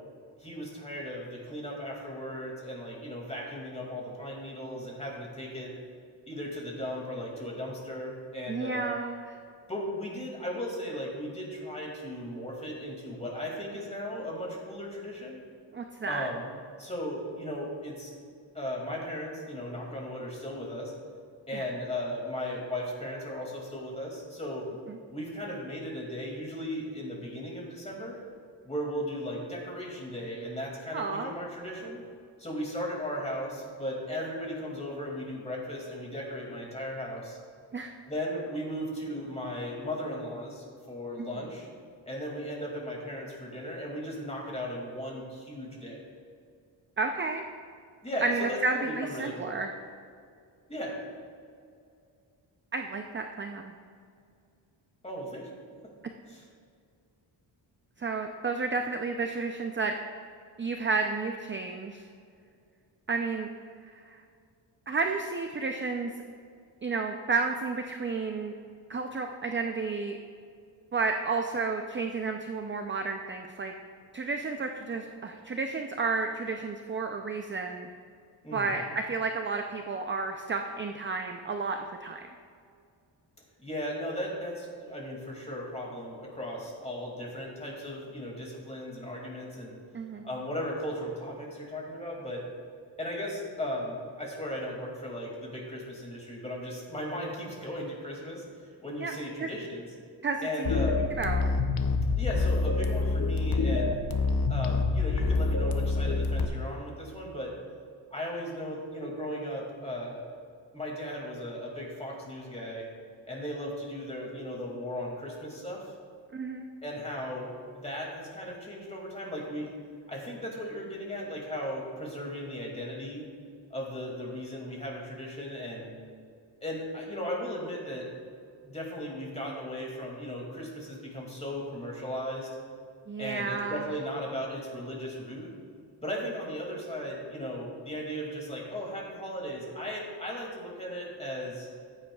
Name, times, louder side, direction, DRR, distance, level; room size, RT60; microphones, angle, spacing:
voice 1, 0.4-5.7 6.3-8.9 9.7-15.4 16.1-16.4 16.8-18.1 18.5-20.9 21.5-24.7 25.1-28.2 28.6-32.0 32.4-37.4 38.1-41.7 42.0-46.0 48.0-49.6 50.7-51.0 55.0-55.5 56.3-56.4 78.4-78.8 83.6-89.7 90.2-92.4 93.0-99.9 100.4-101.1 102.2-104.0 104.5-107.5 108.1-110.2 110.7-112.9 113.3-115.8 116.8-119.7 120.1-123.2 123.7-125.9 126.6-128.1 128.6-132.5 133.2-135.5 136.0-141.7, equal, 15° left, -2 dB, 2.3 m, -36 dB
voice 2, 8.5-9.2 15.7-16.3 21.5-21.7 24.9-25.0 30.9-31.4 37.7-37.9 41.2-41.4 47.0-47.4 48.2-49.7 52.7-53.7 58.0-59.9 60.6-62.0 63.1-63.5 63.9-64.2 64.9-66.1 66.8-68.5 68.9-70.2 70.9-73.7 74.1-77.9 78.5-82.3 89.9-90.3 99.0-99.1 99.4-99.5 100.2-100.8 101.2-101.5 116.3-116.7 133.1-133.9, right 4 dB, 25° right, 4 dB, 0.5 m, -31 dB
sound 1, 100.6-106.4, left 3 dB, 50° left, 0.7 m, -26 dB
14.5 x 8.7 x 2.3 m, 2.3 s
wide cardioid pair, 135°, 44 cm